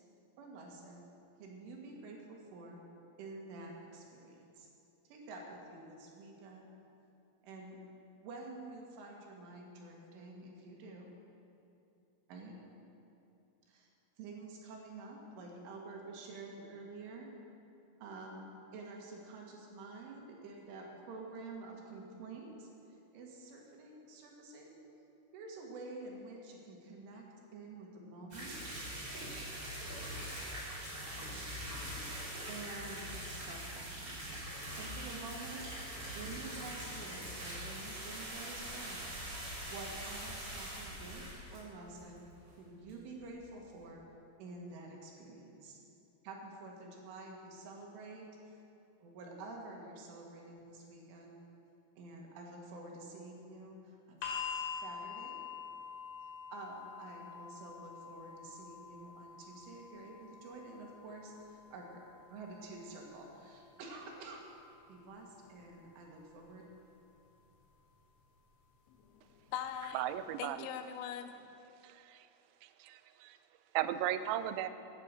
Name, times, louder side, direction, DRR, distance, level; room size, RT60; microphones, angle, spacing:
voice 1, 0.4-1.1 1.4-2.8 3.2-4.7 5.1-6.8 7.4-7.8 8.2-11.1 12.3-12.6 13.7-13.9 14.2-17.3 18.0-22.7 23.1-24.8 25.3-27.3 27.5-28.6 32.5-34.4 34.8-39.1 39.7-42.3 42.6-44.0 44.4-45.8 46.2-48.6 49.0-51.4 52.0-55.4 56.2-62.0 62.3-64.4 64.9-66.6, right 3 dB, 75° right, -1 dB, 4.3 m, -49 dB
sound 1, 28.3-42.6 42.9-43.0 43.2-43.3 43.8-43.9, right 1 dB, 30° right, 3.8 m, -43 dB
sound 2, 54.2-66.3 67.4-67.5, left 6 dB, 65° left, 4.1 m, -47 dB
voice 2, 68.9-70.1 70.4-71.3, left 9 dB, 90° left, 8 dB, 3.4 m, -42 dB
voice 3, 69.9-70.7 71.8-72.3 72.6-73.4 73.7-74.7, right 12 dB, 90° right, 12 dB, 3.3 m, -36 dB
16.0 x 9.8 x 6.6 m, 2.7 s
omnidirectional pair, 5.8 m